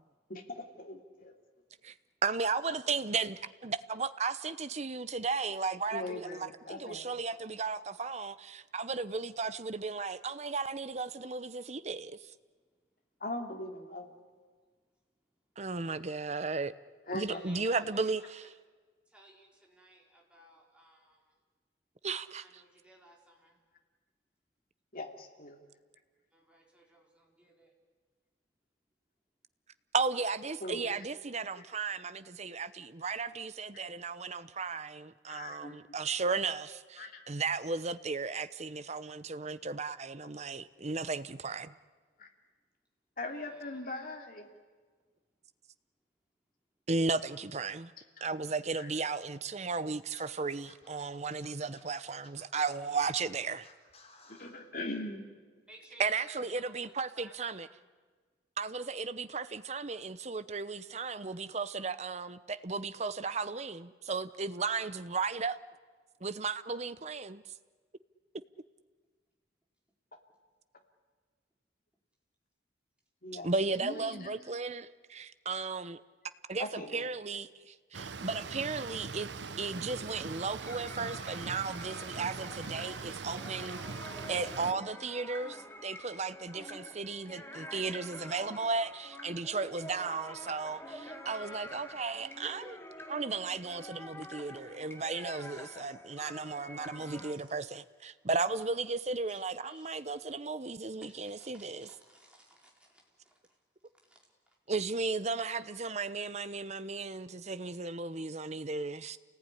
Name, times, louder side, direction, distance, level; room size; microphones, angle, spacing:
voice 1, 0.8-1.3 2.7-2.8 5.9-7.1 13.2-14.1 17.1-17.6 24.9-25.6 30.6-31.1 31.6-31.7 33.7-33.8 35.3-35.8 37.0-37.2 42.2-42.3 43.2-44.5 48.2-48.3 48.7-48.9 50.1-50.2 54.3-55.3 73.2-74.4 76.6-77.1, left 2 dB, 50° left, 3.0 m, -41 dB
voice 2, 2.2-12.3 15.6-16.7 17.1-18.5 22.0-22.4 29.9-41.7 46.9-47.9 48.2-53.7 56.0-57.7 58.6-65.6 66.2-67.4 73.4-76.0 76.5-77.5 77.9-79.3 79.6-83.8 84.3-85.5 85.8-90.8 91.3-92.8 93.1-101.9 104.7-109.2, right 4 dB, 35° right, 0.8 m, -35 dB
voice 3, 17.2-18.5 19.1-21.4 22.4-23.6 26.3-27.7 43.3-43.8 55.7-57.9 64.4-64.9 76.2-76.3 82.3-83.4 83.7-86.1 86.5-86.9 87.3-87.9 89.0-90.0 90.8-91.6 92.2-92.7 93.0-93.2 93.8-94.3 94.5-95.0 95.8-96.3 96.9-97.6 98.2-98.6 99.3-99.4 99.7-99.9 101.1-103.6 103.9-104.6, right 1 dB, 5° right, 4.5 m, -57 dB
Scratching (performance technique), 50.2-54.5, left 3 dB, 30° left, 4.4 m, -58 dB
sound 1, 77.9-84.7, right 4 dB, 70° right, 0.8 m, -42 dB
Xaanxi singers, 80.6-97.3, left 1 dB, 10° left, 1.8 m, -48 dB
29.0 x 19.0 x 10.0 m
head